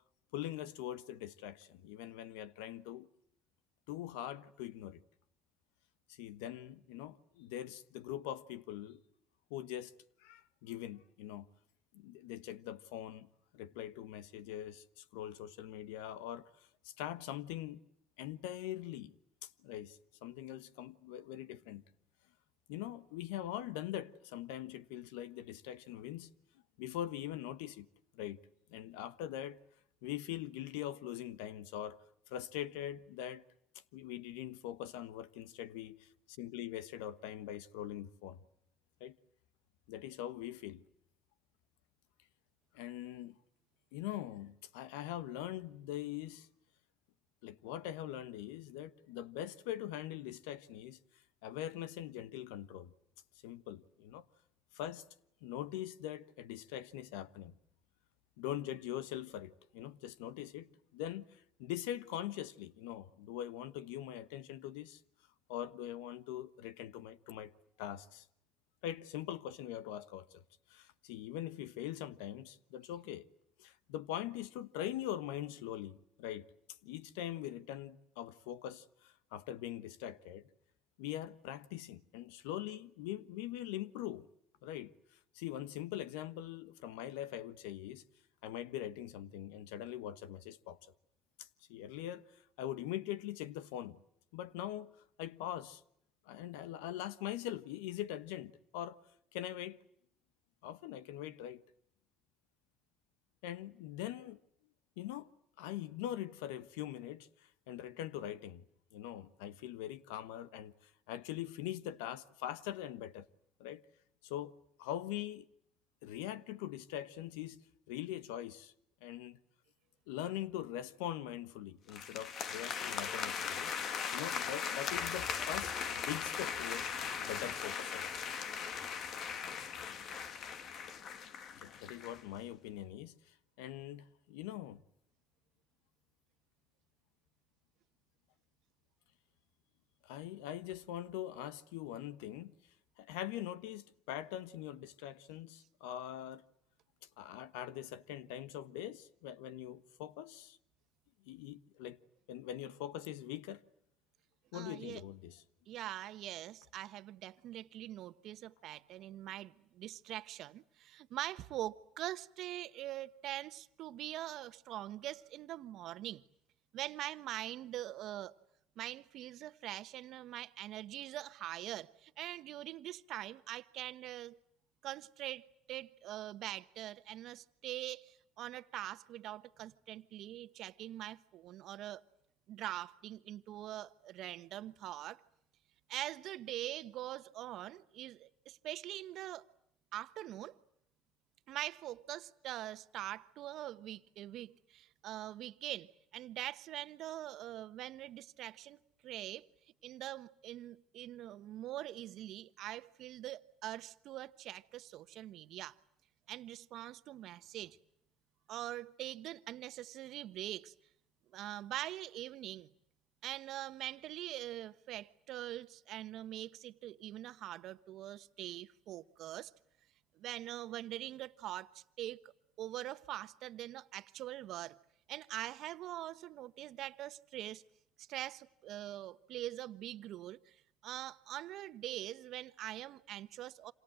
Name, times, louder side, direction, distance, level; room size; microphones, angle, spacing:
voice 1, 0.3-3.1 3.9-5.0 6.1-9.0 9.5-9.9 10.2-11.5 11.9-13.3 13.5-17.8 18.2-19.2 19.4-21.8 22.7-26.3 26.8-27.9 28.1-28.4 28.7-29.6 30.0-32.0 32.3-33.4 33.9-38.4 39.0-39.2 39.9-40.8 42.7-43.4 43.9-46.5 47.4-51.0 51.4-52.9 53.4-54.2 54.7-55.1 55.4-57.5 58.4-65.0 65.5-67.5 67.8-68.2 68.8-70.4 70.7-73.2 73.6-76.5 76.8-80.5 81.0-84.3 84.6-84.9 85.3-88.0 88.4-90.8 91.4-94.0 94.3-94.9 95.2-95.8 96.3-99.0 99.3-99.8 100.6-101.6 103.4-104.4 105.0-105.3 105.6-108.6 108.9-110.7 111.1-113.3 113.6-113.8 114.2-114.5 114.8-115.5 116.0-117.6 117.9-118.7 119.0-119.4 120.1-123.7 124.1-126.9 127.2-128.3 131.6-134.8 140.0-142.5 143.0-146.4 147.2-150.6 151.2-152.0 152.3-153.6 154.5-155.4, left 12 dB, 90° left, 1.2 m, -42 dB
sound 1, 121.9-132.2, left 7 dB, 60° left, 2.1 m, -39 dB
voice 2, 154.5-155.0 155.7-166.2 166.7-168.4 168.8-174.4 174.8-182.0 182.5-185.2 185.9-189.5 189.9-190.6 191.5-199.5 199.8-205.8 206.3-207.8 208.5-210.7 211.3-212.7 213.2-219.5 220.2-224.8 225.1-227.6 228.0-230.6 230.8-233.7, right 13 dB, 65° right, 1.2 m, -43 dB
27.5 x 27.0 x 7.9 m
supercardioid pair, 80°, 0 cm